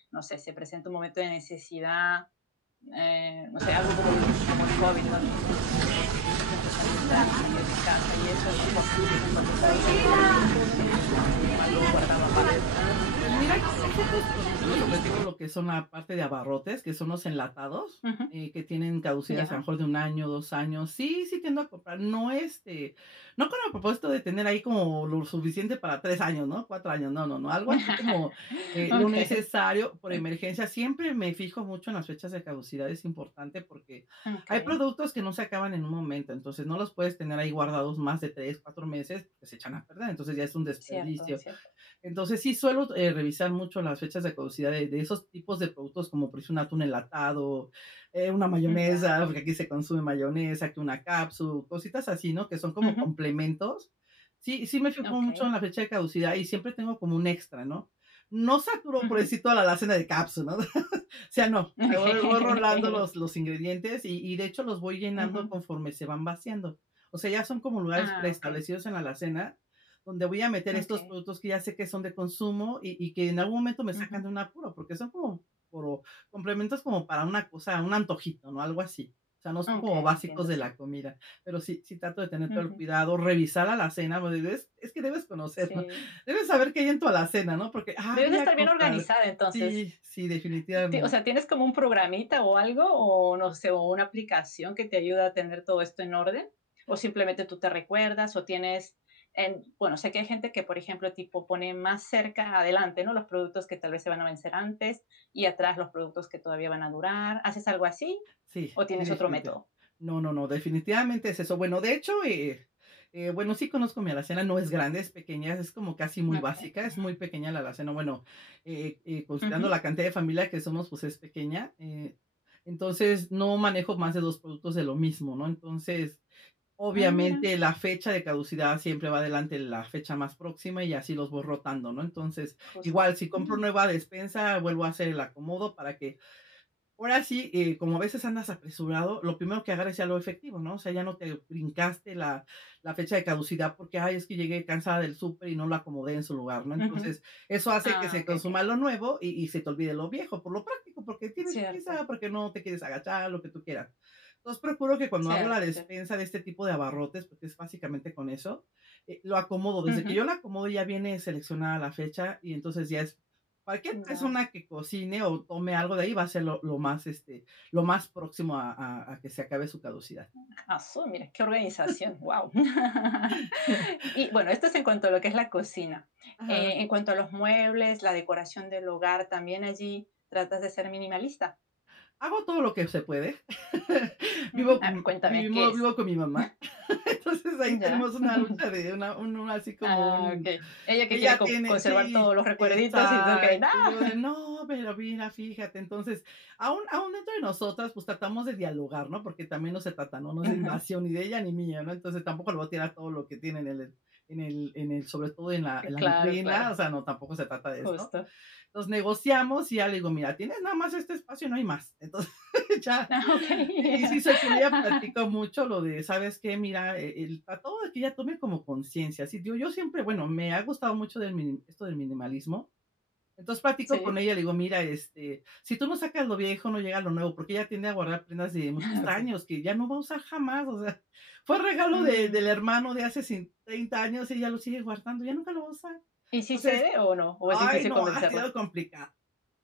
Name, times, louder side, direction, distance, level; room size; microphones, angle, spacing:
voice 1, 0.1-2.2 2.8-8.9 9.2-10.5 10.8-12.5 18.0-18.3 19.3-19.6 27.7-28.2 28.5-29.4 30.1-30.2 34.3-34.7 40.9-41.5 48.7-49.0 52.8-53.1 55.0-55.5 59.0-59.3 61.8-63.0 65.2-65.5 68.0-68.6 70.7-71.1 73.9-74.2 79.7-80.2 82.5-82.8 85.7-86.0 88.1-89.7 90.9-96.5 96.9-98.9 99.3-105.0 105.3-108.2 108.8-109.6 116.3-116.7 116.9-117.0 119.4-119.7 127.0-127.5 132.7-132.9 133.4-133.6 146.8-147.1 147.8-148.4 151.5-151.7 155.3-155.5 159.9-160.2 163.9-164.3 170.3-180.0 180.3-181.5 184.5-185.7 186.4-186.5 187.7-188.6 189.8-190.6 190.9-194.1 200.4-200.8 206.0-206.6 207.8-208.3 213.1-215.0 223.9-224.1 228.8-229.1 231.9-232.5 236.3-237.7 237.9-238.4, left 3 dB, 50° left, 0.5 m, -28 dB
sound 1, 3.6-15.3, right 7 dB, 75° right, 0.3 m, -26 dB
voice 2, 13.2-18.0 18.3-45.2 45.5-53.8 54.4-57.8 58.1-66.7 67.1-69.5 70.1-75.4 75.7-79.0 79.4-89.0 89.5-89.9 90.2-91.1 108.5-109.4 110.0-112.6 112.8-122.1 122.7-126.5 126.8-136.6 137.0-153.4 153.7-158.6 158.8-159.0 159.2-163.1 163.7-164.4 164.7-170.2 173.3-174.3 176.4-176.7 181.9-192.3 192.6-203.9 204.3-208.1 208.4-222.6 223.5-236.0 236.6-236.8 237.5-239.1, equal, 5° right, 0.5 m, -31 dB
2.4 x 2.1 x 3.2 m
head